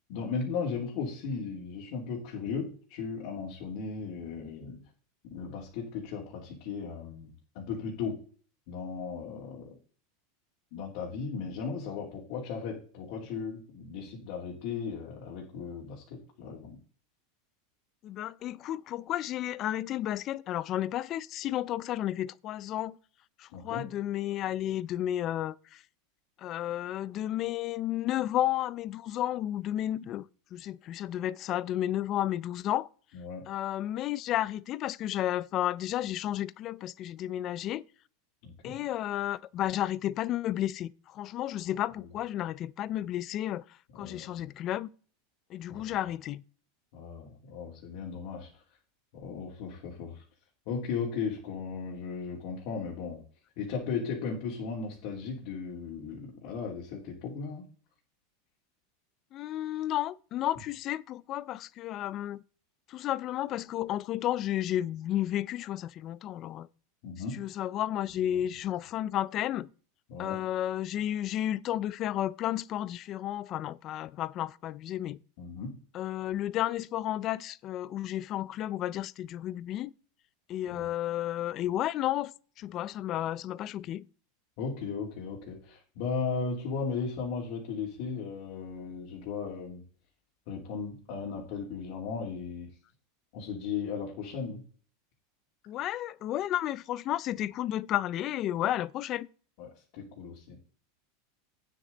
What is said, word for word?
Donc maintenant, j'aimerais aussi, je suis un peu curieux, tu as mentionné euh, le basket que tu as pratiqué euh, un peu plus tôt dans, euh, dans ta vie, mais j'aimerais savoir pourquoi tu arrêtes, pourquoi tu décides d'arrêter euh, avec le basket, par exemple. Eh ben, écoute, pourquoi j'ai arrêté le basket? Alors, j'en ai pas fait si longtemps que ça, j'en ai fait trois ans, je Ok, crois, de mes, allez, de mes, euh, euh, de mes neuf ans à mes douze ans, ou de mes, euh, je sais plus, ça devait être ça, de mes neuf ans à mes douze ans. ouais, Euh, mais j'ai arrêté parce que j'ai, enfin, déjà, j'ai changé de club parce que j'ai déménagé. ok. Et euh, bah j'arrêtais pas de me blesser. Franchement, je sais pas pourquoi, je n'arrêtais pas de me blesser euh, quand j'ai changé de club. Et du coup, j'ai arrêté. Ah, oh, c'est bien dommage. Oh, oh, oh, oh. Ok, ok, je, com- je, je comprends, mais bon. Et tu n'as pas été un peu souvent nostalgique de, voilà, de cette époque-là? Hmm, non, non, tu sais pourquoi? Parce que euh, tout simplement parce qu'entre-temps, j'ai j'ai vécu, tu vois, ça fait longtemps. Alors, euh, si tu veux Mhm. savoir, moi, j'ai, je suis en fin de vingtaine. Ouais. Euh, j'ai eu, j'ai eu le temps de faire euh, plein de sports différents. Enfin, non, pas, pas plein, faut pas abuser, mais Mhm. euh, le dernier sport en date euh, où j'ai fait en club, on va dire, c'était du rugby. Et, euh, et ouais, non, je sais pas, ça m'a, ça m'a pas choqué. Ok, ok, ok. Bah, tu vois, Mélissa, moi, je vais te laisser. Euh, je dois euh, répondre à un appel urgemment et on se dit à la prochaine. Ouais, ouais, non, mais franchement, c'était cool de te parler. Et ouais, à la prochaine. Ouais, c'était cool aussi.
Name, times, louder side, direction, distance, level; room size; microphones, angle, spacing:
voice 1, 0.1-4.8 5.3-8.2 8.7-9.7 10.7-16.8 23.5-23.9 33.1-33.4 38.4-38.8 43.9-44.4 45.7-46.0 46.9-48.6 49.1-50.2 50.7-53.2 53.6-57.6 67.0-67.4 68.3-68.4 70.1-70.4 75.4-75.8 80.7-80.9 84.6-89.8 90.5-92.7 93.3-94.6 99.6-100.6, left 5 dB, 55° left, 2.8 m, -36 dB
voice 2, 18.0-23.0 23.4-25.8 26.4-30.2 30.5-32.9 33.5-37.8 38.6-43.6 44.0-44.9 45.5-46.4 59.3-62.4 62.9-66.7 67.3-69.7 70.2-75.2 75.9-79.9 80.5-84.1 95.7-99.3, left 12 dB, 35° left, 0.4 m, -32 dB
9.3 x 7.7 x 3.9 m
supercardioid pair, 155°, 0 cm